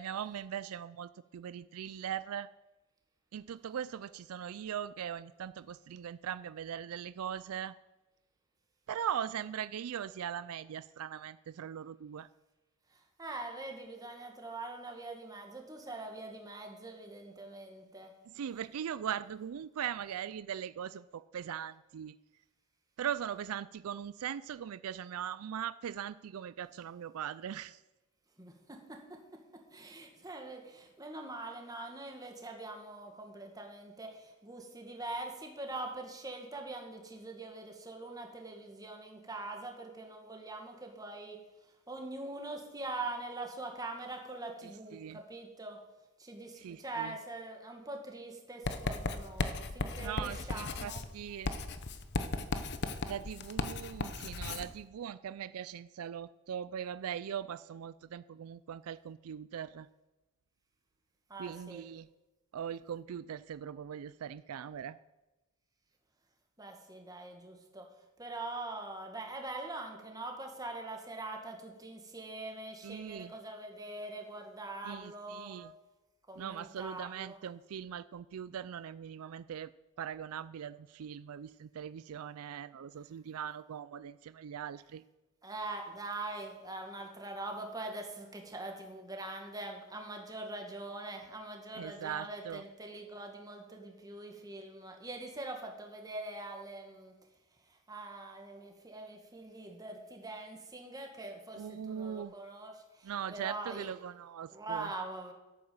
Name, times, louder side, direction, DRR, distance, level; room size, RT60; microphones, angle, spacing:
voice 1, 0.0-2.5 3.3-7.7 8.9-12.3 18.3-22.1 23.0-27.8 44.6-45.2 46.6-47.1 50.0-51.6 53.1-59.9 61.4-62.1 62.5-65.0 72.8-73.3 74.8-75.7 76.4-79.7 80.0-85.0 91.7-92.6 101.6-102.3 103.0-104.9, right 9 dB, 80° right, 16 dB, 0.4 m, -40 dB
voice 2, 12.9-18.1 28.4-29.2 29.7-41.4 41.9-45.8 46.2-51.0 61.3-61.8 66.6-67.9 68.2-75.6 76.3-77.4 85.4-97.1 97.6-103.9 104.5-105.3, right 2 dB, 15° right, 2 dB, 1.9 m, -43 dB
Writing, 48.7-54.7, left 3 dB, 50° left, 0.9 m, -36 dB
12.0 x 8.7 x 6.9 m, 1.1 s
head